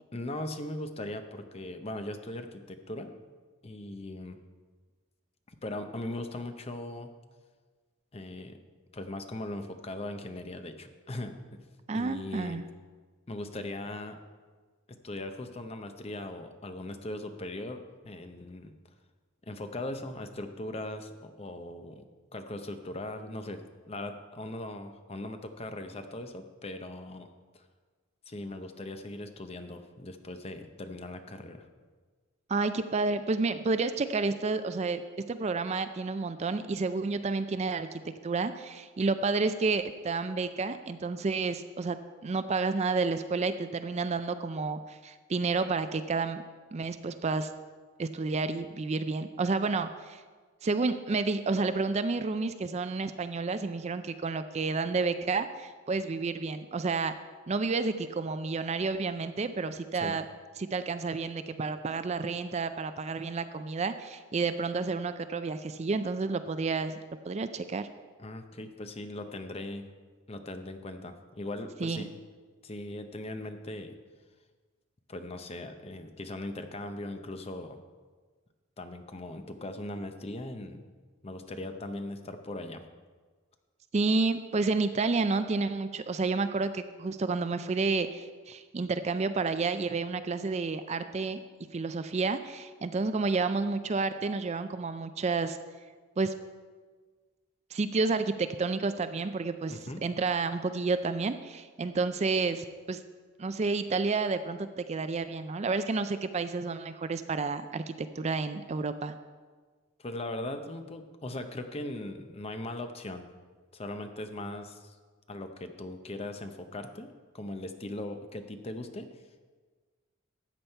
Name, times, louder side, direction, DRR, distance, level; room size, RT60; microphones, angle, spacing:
voice 1, 0.1-3.1 3.6-4.4 5.5-7.1 8.1-8.6 8.9-12.6 13.3-14.2 14.9-18.7 19.5-23.6 23.9-27.3 27.5-27.6 28.3-31.7 59.9-60.2 68.2-69.9 70.3-72.1 72.6-74.0 75.1-77.8 78.8-80.8 81.2-82.8 99.7-100.0 110.0-113.3 113.7-115.0 115.3-117.1 117.3-119.1, left 1 dB, 30° left, 7 dB, 0.7 m, -39 dB
voice 2, 11.9-12.6 32.5-35.0 35.3-42.0 42.2-46.4 46.7-47.5 48.0-50.2 50.6-57.1 57.5-60.2 60.6-67.0 67.2-67.9 71.8-72.0 83.9-91.4 91.7-95.6 96.2-96.3 97.7-103.0 103.4-109.2, right 4 dB, 30° right, 11 dB, 0.4 m, -30 dB
13.5 x 8.3 x 4.5 m, 1.5 s
head